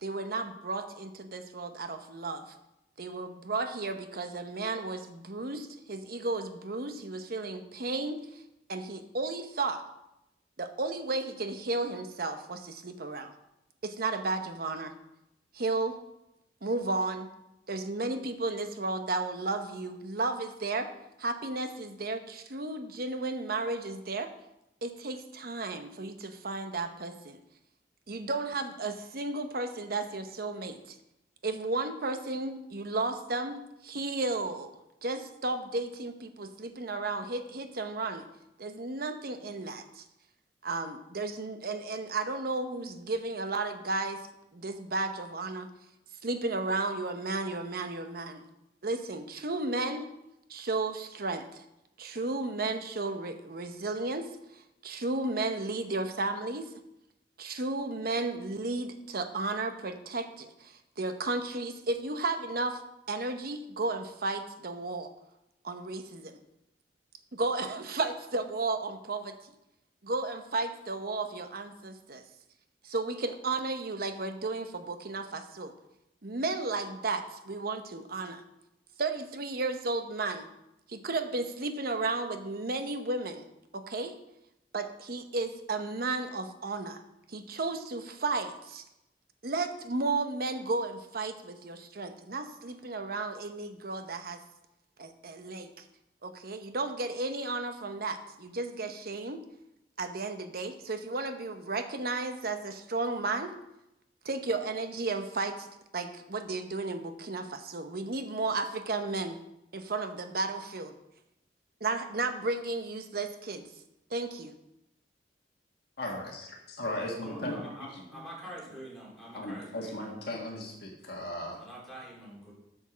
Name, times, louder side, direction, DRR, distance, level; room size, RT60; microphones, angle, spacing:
voice 1, 0.0-2.4 3.0-8.4 8.7-9.8 10.6-13.3 13.8-14.9 15.5-16.0 16.6-17.3 17.7-20.9 21.2-24.3 24.8-27.4 28.1-31.0 31.4-34.7 35.0-38.3 38.6-40.0 40.6-44.2 44.5-45.7 46.2-48.5 48.8-50.1 50.5-51.6 52.0-56.7 57.4-62.8 63.1-65.1 65.6-66.4 67.3-69.5 70.0-72.2 72.8-75.7 76.2-78.4 79.0-80.5 80.9-83.5 83.7-84.1 84.7-87.0 87.3-88.8 89.4-94.4 95.0-95.8 96.2-99.4 100.0-103.6 104.2-105.7 105.9-109.4 109.7-110.9 111.8-113.7 114.1-114.5, right 3 dB, 60° right, 8 dB, 1.0 m, -33 dB
voice 2, 116.0-116.3 116.8-117.6 119.3-121.6, left 1 dB, 65° left, 0 dB, 1.7 m, -36 dB
voice 3, 117.2-120.2 121.6-122.5, right 1 dB, ahead, -6 dB, 3.7 m, -46 dB
8.3 x 6.5 x 6.2 m, 0.87 s
head